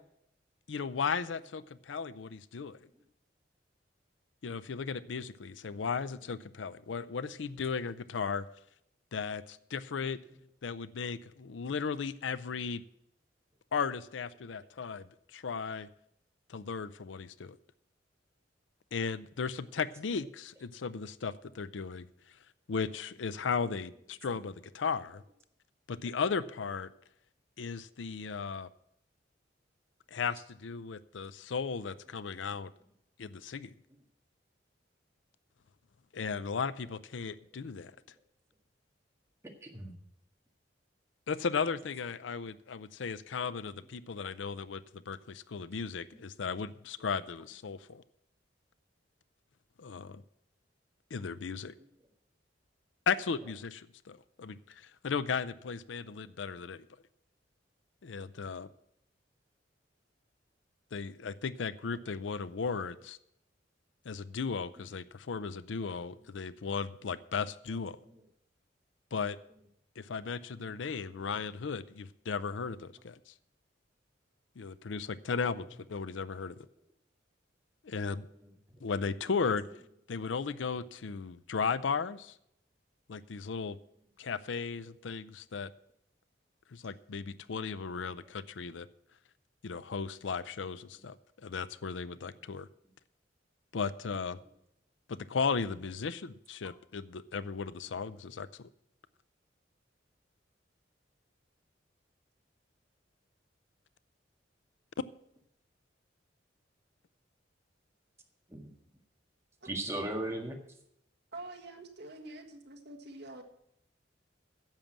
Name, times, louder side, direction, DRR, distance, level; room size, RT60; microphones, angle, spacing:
voice 1, 0.7-2.8 4.4-8.5 9.1-10.2 10.6-12.8 13.7-15.1 15.3-15.9 16.5-17.6 18.9-22.0 22.7-25.2 25.9-26.9 27.6-28.7 30.1-32.7 33.2-33.7 36.1-37.9 41.3-48.0 49.8-50.2 51.1-51.7 53.1-56.9 58.0-58.7 60.9-63.2 64.1-68.0 69.1-69.4 70.0-73.3 74.6-76.6 77.8-78.3 78.8-79.6 80.1-82.4 83.1-83.8 84.2-85.7 86.7-88.9 89.6-91.2 91.4-92.7 93.7-94.4 95.1-98.7, left 5 dB, 85° left, 16 dB, 0.5 m, -36 dB
voice 2, 39.6-39.9 43.4-43.5 46.1-46.2 56.1-56.2 68.1-68.2 70.6-70.8 78.3-78.8 92.2-92.3 108.5-108.7 109.6-110.6, right 1 dB, 15° right, 2 dB, 1.7 m, -39 dB
voice 3, 111.3-113.4, right 2 dB, 60° right, 3 dB, 1.6 m, -46 dB
10.5 x 7.3 x 7.4 m, 0.74 s
head